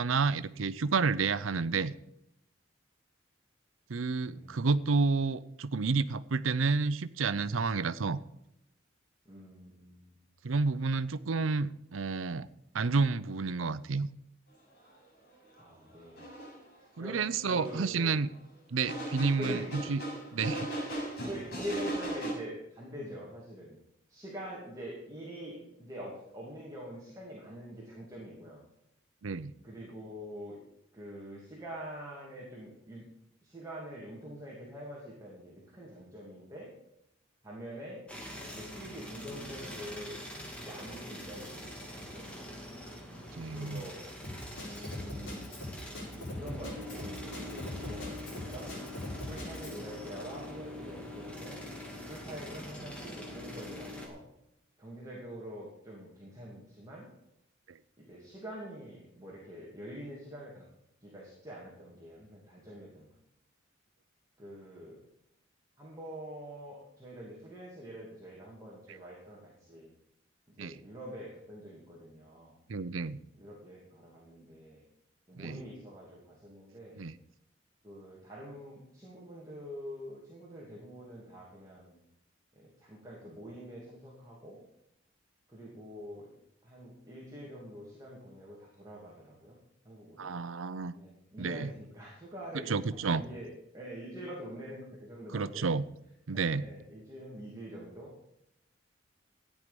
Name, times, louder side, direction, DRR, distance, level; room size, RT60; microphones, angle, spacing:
voice 1, 0.0-1.9 3.9-8.2 10.4-12.5 12.7-14.1 17.0-18.3 18.7-20.0 20.3-20.7 29.2-29.5 43.4-43.8 57.7-57.8 70.6-70.8 72.7-73.2 75.4-75.6 77.0-77.1 90.2-90.9 91.4-91.7 92.7-93.2 95.3-95.9 96.3-96.7, right 4 dB, 90° right, 16 dB, 0.6 m, -30 dB
voice 2, 4.3-4.7 9.2-10.2 15.6-16.3 16.8-18.1 19.4-19.7 20.7-21.0 21.2-23.8 24.1-28.6 29.6-30.6 30.9-33.0 33.4-36.7 37.4-38.1 38.4-40.2 40.6-42.6 43.5-44.1 44.6-45.6 46.1-48.8 49.3-51.6 52.1-54.2 54.8-57.1 58.0-60.7 61.0-63.1 64.4-65.0 65.8-69.9 70.5-72.6 73.4-74.8 75.3-77.0 77.8-82.0 82.5-84.6 85.5-86.3 86.6-89.6 89.8-90.4 90.9-95.7 96.3-98.1, equal, 15° right, -5 dB, 2.6 m, -45 dB
sound 1, 15.6-15.7 16.2-16.6 17.6-17.8 18.8-22.3, right 1 dB, 50° left, 6.5 m, -37 dB
sound 2, 38.1-54.1, left 1 dB, 5° left, 2.4 m, -44 dB
Drum kit, 44.2-49.8, left 1 dB, 75° left, 6.4 m, -41 dB
14.0 x 9.8 x 5.3 m, 0.80 s
head